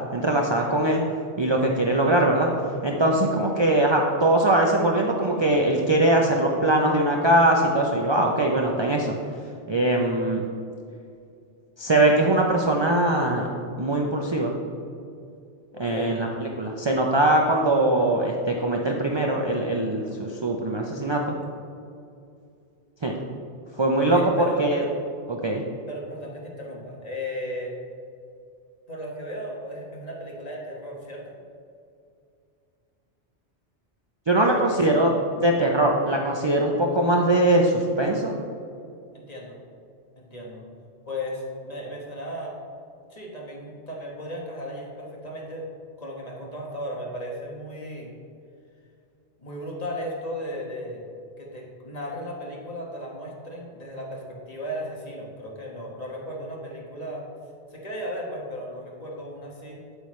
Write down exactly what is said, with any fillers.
entrelazada con él y lo que quiere lograr, ¿verdad? Entonces como que ajá, todo se va desenvolviendo como que él quiere hacer los planos de una casa y todo eso, y yo, ah, ok, bueno, está en eso. Eh, se ve que es una persona muy impulsiva eh, en la película. Se nota cuando este, comete el primero, el, el, su, su primer asesinato. Fue muy loco porque, ok. Pero perdón que te interrumpa. Eh, por lo que veo, es es una película de terror, ¿cierto? Yo no la considero de terror, la considero un poco más de suspenso. Entiendo, entiendo. Pues me, me suena, sí, también, también podría encajar allí perfectamente con lo que me has contado hasta ahora. Me parece muy, muy brutal esto de, de que te narren la película, te la muestren desde la perspectiva del asesino. Creo que no, no recuerdo una película, sé que debe haber, pues, pero no recuerdo una así.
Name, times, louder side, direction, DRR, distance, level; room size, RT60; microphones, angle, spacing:
voice 1, 0.1-1.0 1.4-2.5 2.8-9.1 9.7-10.4 11.8-13.5 13.8-14.5 15.8-21.4 23.0-23.1 23.8-24.2 24.6-24.8 25.3-25.6 34.3-35.1 35.4-38.3, right 1 dB, 35° right, 0 dB, 0.5 m, -21 dB
voice 2, 15.7-16.1 24.0-24.6 25.9-27.7 28.9-31.3 34.5-34.8 39.1-39.6 40.2-40.6 41.1-42.5 43.1-45.7 46.0-48.1 49.4-51.0 51.4-57.2 57.7-59.8, equal, 35° left, -3 dB, 1.4 m, -35 dB
8.2 x 8.1 x 3.2 m, 2.5 s
omnidirectional pair, 1.2 m